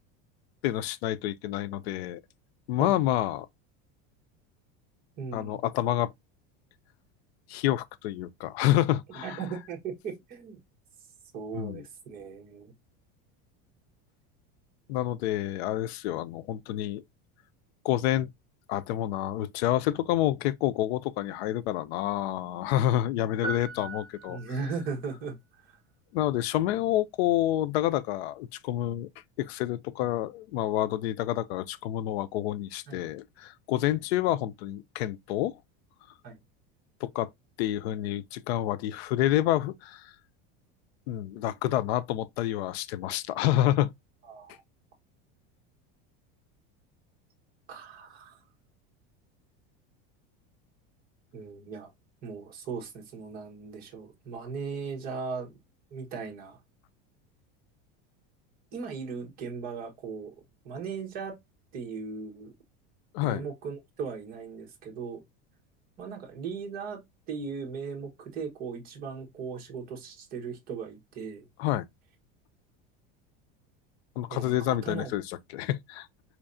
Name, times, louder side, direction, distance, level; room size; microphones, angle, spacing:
voice 1, 0.6-2.2 2.7-3.5 5.3-6.1 7.5-9.4 11.5-11.8 14.9-17.0 17.8-18.3 18.7-24.4 26.1-29.1 29.4-35.5 37.0-37.3 37.6-40.1 41.1-43.9 63.1-63.4 71.6-71.9 74.2-76.1, left 13 dB, 85° left, 0.5 m, -28 dB
voice 2, 5.2-5.6 9.1-10.6 11.3-12.7 23.4-23.8 24.3-25.3 25.7-25.8 32.9-33.0 36.2-36.4 44.2-44.6 47.7-48.4 51.3-51.9 52.2-55.6 55.9-56.6 58.7-60.3 60.6-61.4 61.7-62.5 63.2-65.2 66.0-67.0 67.3-71.4 74.3-75.1, right 5 dB, 30° right, 1.1 m, -38 dB
sound 1, 23.4-24.9, right 4 dB, 15° right, 0.5 m, -38 dB
4.5 x 2.8 x 2.5 m
cardioid pair, 175°, 30 cm